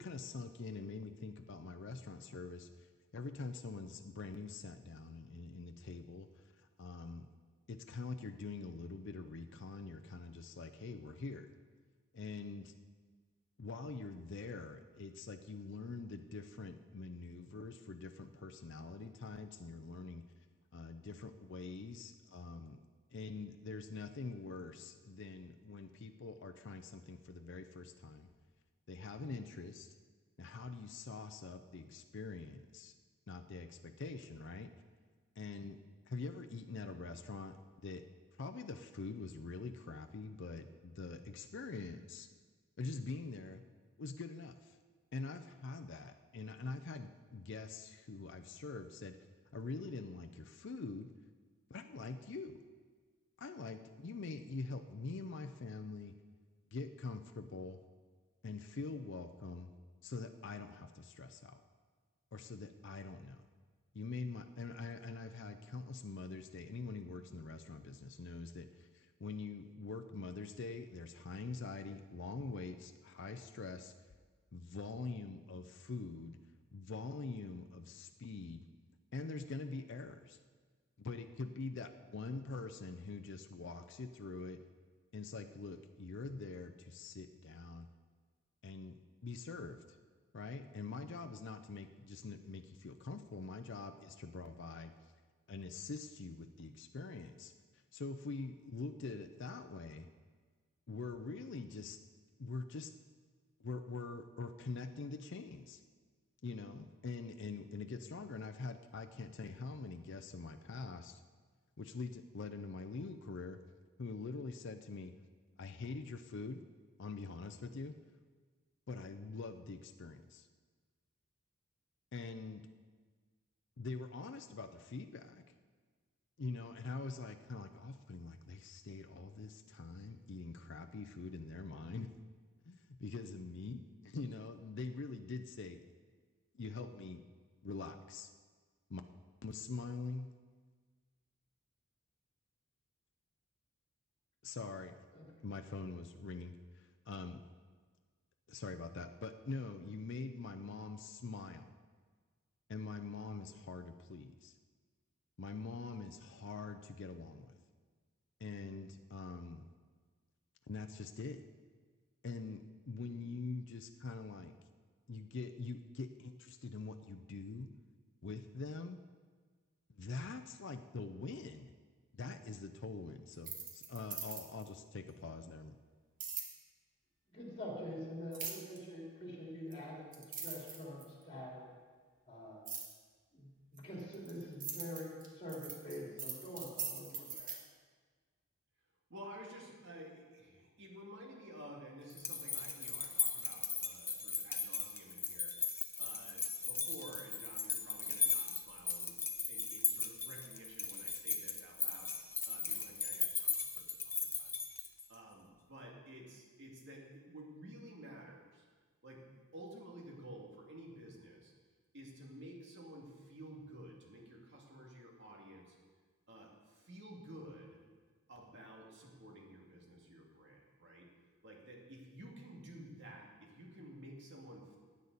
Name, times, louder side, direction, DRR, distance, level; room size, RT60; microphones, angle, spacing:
voice 1, 0.0-7.3 7.7-11.5 12.1-12.8 13.6-20.2 20.7-22.8 23.1-28.3 28.9-30.0 30.4-32.9 33.3-34.7 35.4-35.8 36.0-38.0 38.3-42.3 42.8-43.6 44.0-44.8 45.1-49.2 49.5-51.1 51.7-52.6 53.4-56.1 56.7-57.8 58.4-59.7 60.0-61.6 62.3-63.5 63.9-73.9 74.5-76.4 76.7-78.6 79.1-80.4 81.0-84.6 85.1-87.9 88.6-90.0 90.3-95.1 95.5-100.1 100.9-102.0 102.4-102.9 103.6-105.8 106.4-111.2 111.8-113.6 114.0-115.1 115.6-116.6 117.0-118.0 118.9-120.5 122.1-122.7 123.8-125.5 126.4-132.1 132.7-135.8 136.5-137.2 137.6-138.3 138.9-139.0 139.4-140.3 144.4-145.0 145.4-147.4 148.5-151.7 152.7-154.5 155.4-157.6 158.4-159.7 160.7-161.4 162.2-164.6 165.1-167.7 168.2-169.0 169.9-171.7 172.1-175.8, left 4 dB, 60° left, 7 dB, 0.5 m, -45 dB
sound 1, 173.3-174.7 176.2-176.5 178.3-178.8 179.7-179.8 180.1-181.2 182.7-182.9 183.8-187.6, right 5 dB, 40° right, 1.6 m, -42 dB
voice 2, 177.3-181.7 182.3-182.7 183.3-187.5, left 1 dB, 30° left, -3 dB, 3.6 m, -46 dB
voice 3, 189.1-195.5 196.0-202.1 202.5-204.5 205.1-208.6 209.0-211.5 211.9-215.8 216.3-217.8 218.3-221.1 221.4-224.8, right 1 dB, 60° right, -1 dB, 2.3 m, -53 dB
sound 2, 192.1-205.1, left 5 dB, 10° left, 0.8 m, -37 dB
16.0 x 9.6 x 4.1 m, 1.5 s
head